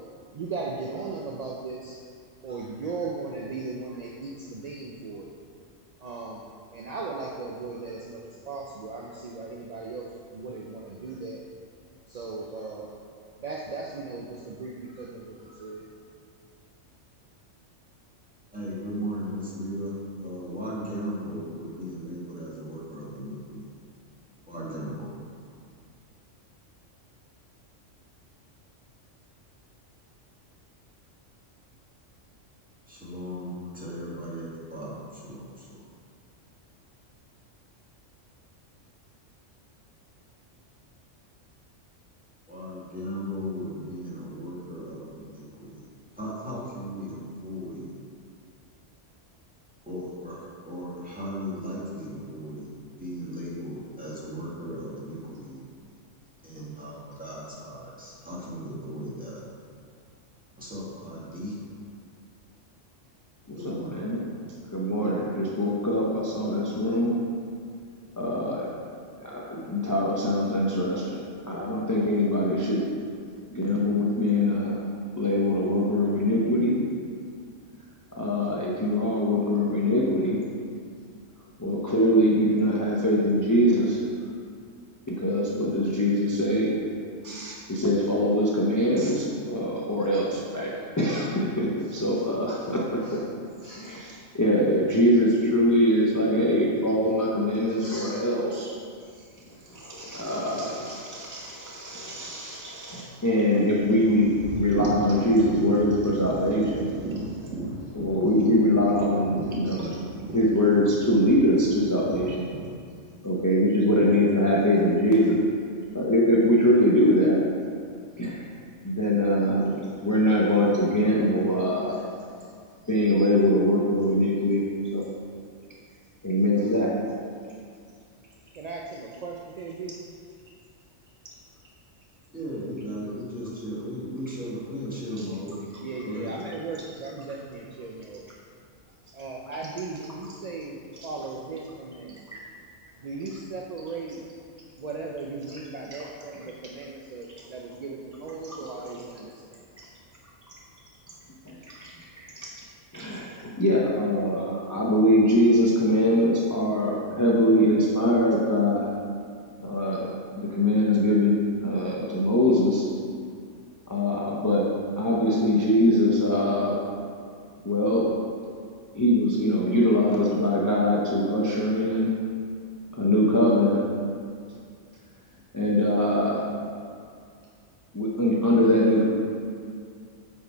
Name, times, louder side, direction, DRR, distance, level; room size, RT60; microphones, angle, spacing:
voice 1, 0.3-2.0 2.4-5.3 6.0-6.4 6.7-11.4 12.1-12.9 13.4-15.8 91.9-92.3 92.6-92.7 93.0-93.2 93.6-94.0 97.7-98.3 109.7-109.9 122.0-122.1 123.0-123.3 126.6-126.7 128.6-130.0 135.8-138.2 139.1-140.8 141.0-142.2 143.0-144.2 144.8-149.6, right 3 dB, 60° right, -1 dB, 0.4 m, -37 dB
voice 2, 18.5-23.6 24.5-25.1 32.9-35.8 42.5-45.8 46.2-48.0 49.9-55.6 56.4-59.4 60.6-61.5 63.6-64.0 65.0-65.2 132.3-136.4, equal, 5° right, -8 dB, 1.7 m, -36 dB
voice 3, 63.5-64.2 64.7-67.2 68.2-68.7 69.2-72.8 73.5-74.8 75.2-76.8 78.2-80.4 81.6-84.0 85.1-86.8 87.2-90.7 91.0-93.2 93.7-98.7 99.7-106.9 107.9-110.0 110.3-112.5 113.2-115.4 115.9-117.4 118.2-118.4 118.8-122.0 122.9-124.6 124.9-125.1 126.2-126.9 142.3-142.4 146.0-146.1 148.4-149.0 151.4-151.9 152.9-158.8 159.6-160.1 160.4-162.9 163.9-164.6 165.0-166.8 167.6-168.1 168.9-172.1 172.9-173.8 175.5-176.4 177.9-179.0, left 1 dB, 20° left, -5 dB, 0.6 m, -23 dB
sound 1, 103.7-112.6, right 2 dB, 75° right, 1.6 m, -35 dB
8.3 x 4.6 x 4.5 m, 2.2 s
omnidirectional pair, 1.3 m